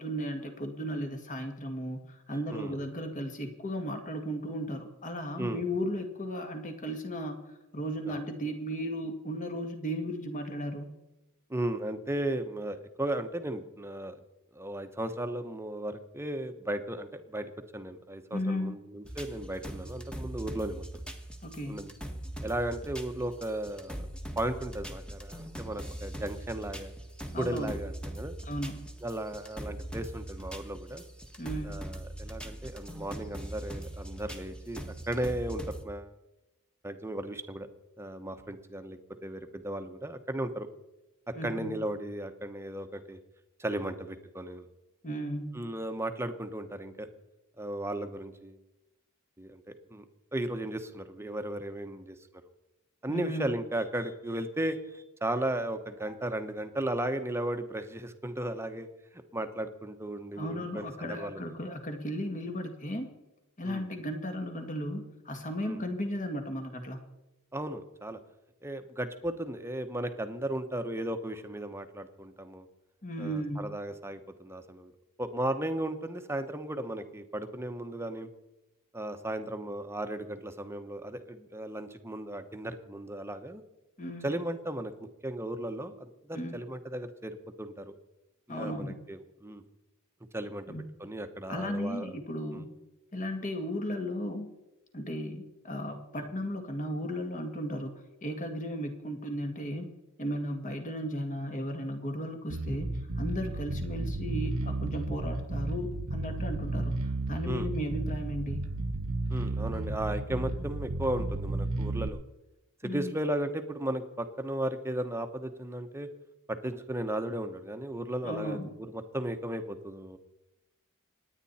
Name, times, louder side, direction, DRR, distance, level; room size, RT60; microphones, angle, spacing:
voice 1, 0.0-11.0 18.3-18.8 21.4-21.8 27.3-27.8 28.4-28.9 31.4-31.8 41.3-41.7 45.0-45.6 53.1-53.5 60.4-63.1 63.6-67.0 73.0-73.7 84.0-84.3 86.3-86.6 88.5-89.0 90.7-90.8 91.5-92.7 93.1-94.5 94.9-97.9 98.2-99.9 100.2-108.7 112.8-113.2 118.2-118.7, equal, 35° left, 5 dB, 2.0 m, -35 dB
voice 2, 11.5-14.2 14.5-20.8 21.7-21.9 22.4-24.0 24.4-26.9 27.4-28.3 29.0-31.0 31.6-34.8 35.1-36.1 36.8-37.7 38.0-40.7 41.3-43.2 43.6-44.6 45.5-47.1 47.6-48.6 49.4-50.0 50.3-52.2 53.0-58.9 59.3-61.5 63.6-63.8 65.6-65.8 67.5-68.2 68.6-72.7 73.2-74.9 75.2-78.3 78.9-83.6 84.2-84.9 85.2-87.9 88.5-89.6 90.3-92.1 92.5-92.6 96.2-96.3 107.4-107.7 109.3-112.2 112.9-116.1 116.5-118.6 118.9-120.2, right 1 dB, 10° right, 8 dB, 1.1 m, -35 dB
sound 1, 19.0-35.8, right 1 dB, 5° left, 1.4 m, -41 dB
Bass guitar, 102.5-112.1, right 2 dB, 75° right, 0.9 m, -33 dB
27.0 x 9.7 x 4.3 m, 0.98 s
head